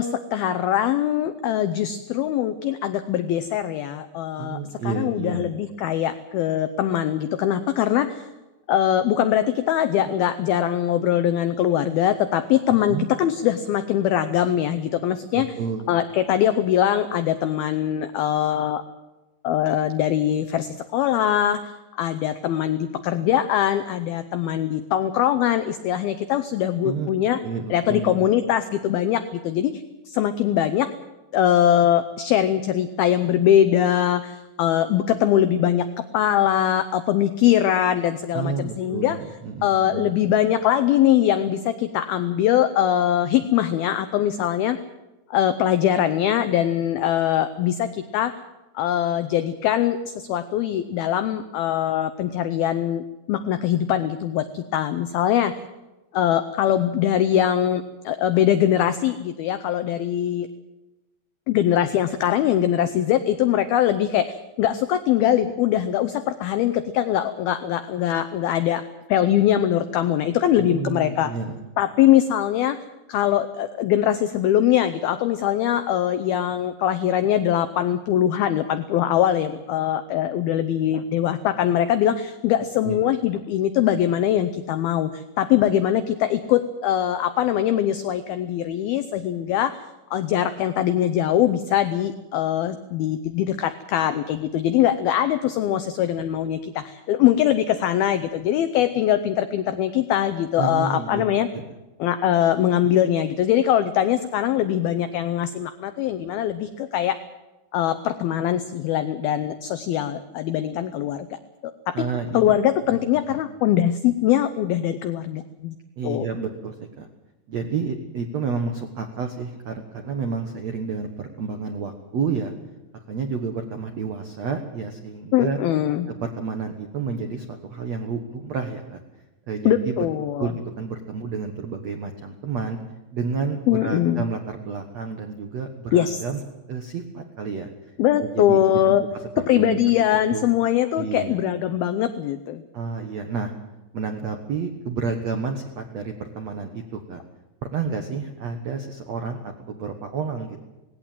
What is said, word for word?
Sekarang, eee, justru mungkin agak bergeser ya, eee, Oh, iya sekarang udah iya. lebih kayak ke teman gitu. Kenapa? Karena, eee, bukan berarti kita ja nggak jarang ngobrol dengan keluarga, tetapi teman Mhm. kita kan sudah semakin beragam ya gitu kan. Maksudnya, Betul. eee, kayak tadi aku bilang ada teman, eee eee, dari versi sekolah, ada teman di pekerjaan, ada teman di tongkrongan, istilahnya kita sudah bu punya Oke atau di oke. komunitas gitu, banyak gitu. Jadi semakin banyak, eee, sharing cerita yang berbeda, eee, be ketemu lebih banyak kepala, eee, pemikiran dan segala Oh, macam. Sehingga, betul. Mhm eee, mhm. lebih banyak lagi nih yang bisa kita ambil, eee, hikmahnya atau misalnya, eee, pelajarannya dan, eee, bisa kita, eee, jadikan sesuatu i dalam, eee, pencarian makna kehidupan gitu buat kita. Misalnya, eee, kalau dari yang, e eee, beda generasi gitu ya, kalau dari generasi yang sekarang, yang generasi Z itu mereka lebih kayak, nggak suka tinggalin, udah nggak usah pertahanin ketika nggak nggak nggak nggak nggak ada value-nya menurut kamu. Nah, itu kan lebih ke Mhm, mereka. iya. Tapi misalnya kalau, e generasi sebelumnya gitu atau misalnya, eee, yang kelahirannya delapan puluhan, delapan puluh awal ya, eee eee, udah lebih dewasa kan, mereka bilang, "Nggak Iya. semua hidup ini tuh bagaimana yang kita mau, tapi bagaimana kita ikut, eee, apa namanya, menyesuaikan diri sehingga, eee, jarak yang tadinya jauh bisa di eee, di di didekatkan," kayak gitu. Jadi nggak nggak ada tuh semua sesuai dengan maunya kita, e mungkin lebih ke sana gitu. Jadi kayak tinggal pinter-pinternya kita gitu, eee, Oh, apa iya namanya, iya. nga eee, mengambilnya gitu. Jadi kalau ditanya sekarang lebih banyak yang ngasih makna tuh yang gimana, lebih ke kayak, eee, pertemanan sih lan dan sosial, eee, dibandingkan keluarga gitu. Tapi Ah, iya keluarga tuh iya. pentingnya karena pondasinya udah dari keluarga, Iya, gitu. betul sih, Kak. Jadi it itu memang masuk akal sih kar karena memang seiring dengan perkembangan waktu ya, Kakaknya juga bertambah dewasa, ya sehingga, eee, Mhm. pertemanan itu menjadi suatu hal yang lu lumrah ya, Kak. Eee, jadi betul Betul. gitu kan bertemu dengan berbagai macam teman, dengan beragam Mhm. latar belakang dan juga beragam, Yes. eee, sifat kali ya. Eee, jadi jangan Betul, lupa seperti yang tadi kepribadian, itu semuanya tuh kayak iya. beragam banget gitu. Ah, iya. Nah, menanggapi keberagaman sifat dari pertemanan itu, Kak, pernah nggak sih ada seseorang atau beberapa orang gitu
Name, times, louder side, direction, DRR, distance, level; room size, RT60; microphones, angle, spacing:
voice 1, 0.0-8.3 8.7-15.5 15.9-18.8 19.4-27.4 27.7-30.9 31.3-35.9 36.1-39.2 39.6-44.8 45.3-48.3 48.7-55.5 56.1-60.5 61.5-68.8 69.1-71.3 71.8-72.8 73.1-89.8 90.1-101.5 102.0-107.2 107.7-111.3 112.0-112.1 112.3-115.8 116.0-116.3 125.3-126.1 129.7-130.5 133.7-134.2 135.9-136.2 138.0-139.0 139.5-142.6, left 11 dB, 90° left, 11 dB, 2.1 m, -22 dB
voice 2, 4.4-5.5 10.0-10.1 12.9-13.1 15.3-15.9 26.8-27.1 27.4-28.3 38.3-40.2 70.6-71.6 82.8-83.0 100.6-101.3 101.5-101.6 111.9-112.6 112.9-113.0 113.3-113.4 116.0-117.1 117.5-122.5 123.1-125.6 126.1-129.0 129.5-130.0 130.4-132.8 133.1-136.4 136.7-137.7 138.2-138.6 138.9-139.0 139.5-140.5 141.0-141.4 142.7-143.5 143.9-147.2 147.7-150.6, right 5 dB, 85° right, 6 dB, 1.5 m, -30 dB
19.0 x 17.0 x 8.9 m, 1.0 s
omnidirectional pair, 5.5 m